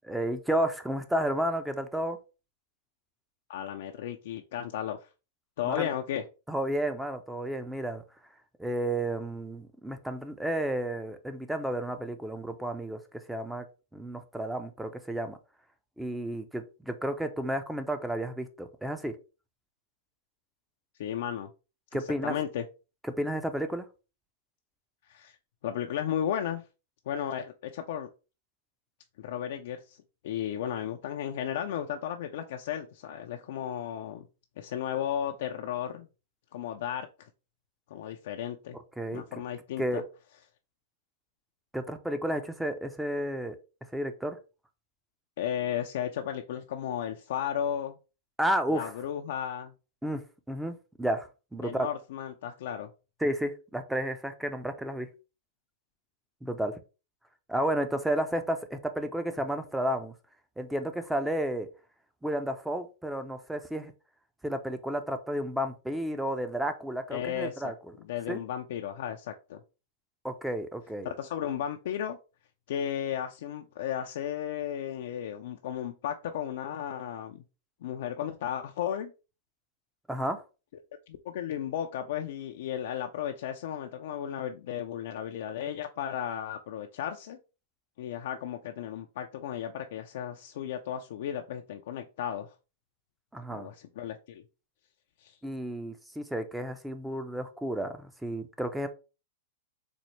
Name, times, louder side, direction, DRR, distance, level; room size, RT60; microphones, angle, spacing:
voice 1, 0.0-2.2 5.6-5.9 6.5-8.0 8.6-13.6 13.9-15.4 16.0-19.2 21.9-22.3 23.2-23.9 39.0-39.2 39.8-40.0 41.7-43.6 43.9-44.4 48.4-48.9 50.0-50.2 50.5-51.9 53.2-55.1 56.4-56.8 57.5-60.1 60.6-61.7 62.2-63.9 64.4-67.7 68.3-68.4 70.2-71.1 80.1-80.4 93.3-93.7 95.4-98.9, right 1 dB, 5° right, 8 dB, 0.4 m, -32 dB
voice 2, 3.5-5.1 5.6-6.2 21.0-21.5 22.2-22.6 25.1-25.4 25.6-26.6 27.1-28.1 29.2-30.0 30.2-34.2 34.6-36.1 36.5-37.3 37.9-38.8 39.1-40.0 45.4-48.0 48.7-49.7 51.6-52.9 67.1-67.7 68.1-69.6 71.2-72.2 72.7-77.4 77.8-79.1 81.1-87.4 88.0-92.5 93.5-94.4 95.2-95.4, left 9 dB, 65° left, 4 dB, 0.3 m, -34 dB
4.1 x 2.1 x 3.1 m, 0.32 s
hypercardioid pair, 125°, 0 cm